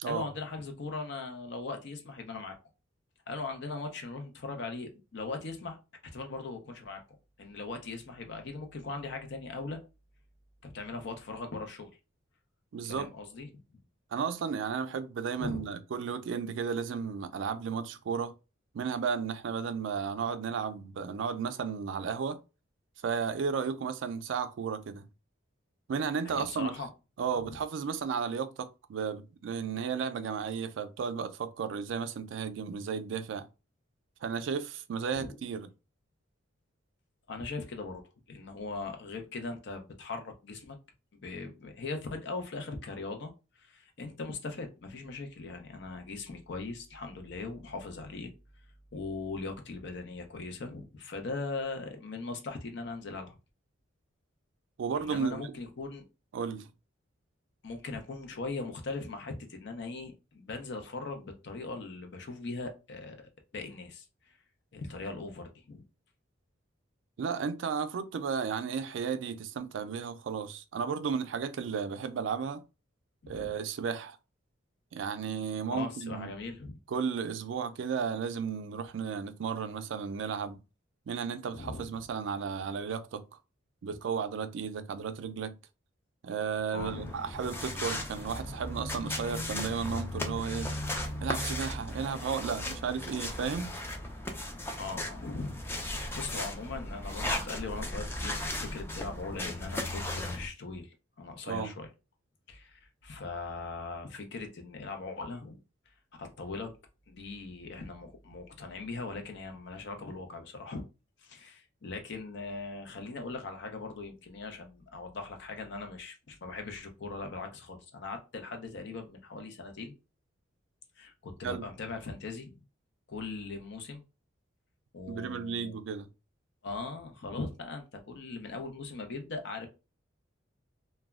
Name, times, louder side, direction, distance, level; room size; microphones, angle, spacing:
voice 1, 0.1-2.6 3.3-5.8 6.1-7.0 7.4-9.8 10.6-11.9 12.8-13.5 13.7-13.8 15.4-15.6 26.2-26.9 27.4-27.6 35.1-35.4 37.3-38.0 38.3-40.8 41.2-48.3 48.9-53.3 55.0-56.0 57.6-63.2 63.5-64.4 64.7-65.8 73.2-73.5 75.7-76.8 81.5-81.9 86.7-87.3 89.5-89.8 94.8-101.9 102.5-105.6 106.1-106.7 107.1-110.9 111.2-119.9 121.0-122.6 123.1-124.0 124.9-125.8 126.6-129.7, left 3 dB, 60° left, 0.5 m, -40 dB
voice 2, 12.7-13.1 14.1-18.3 18.7-22.4 23.0-25.1 25.9-26.7 27.2-33.5 34.2-35.7 54.8-55.5 56.3-56.7 67.2-72.6 73.3-74.2 74.9-76.3 76.9-80.6 81.1-83.3 83.8-85.5 86.2-90.7 91.2-93.7 101.5-101.7 121.4-121.6 125.1-126.1, right 6 dB, 65° right, 0.3 m, -34 dB
sound 1, 86.8-100.5, left 1 dB, 10° left, 0.3 m, -36 dB
2.2 x 2.0 x 3.4 m
head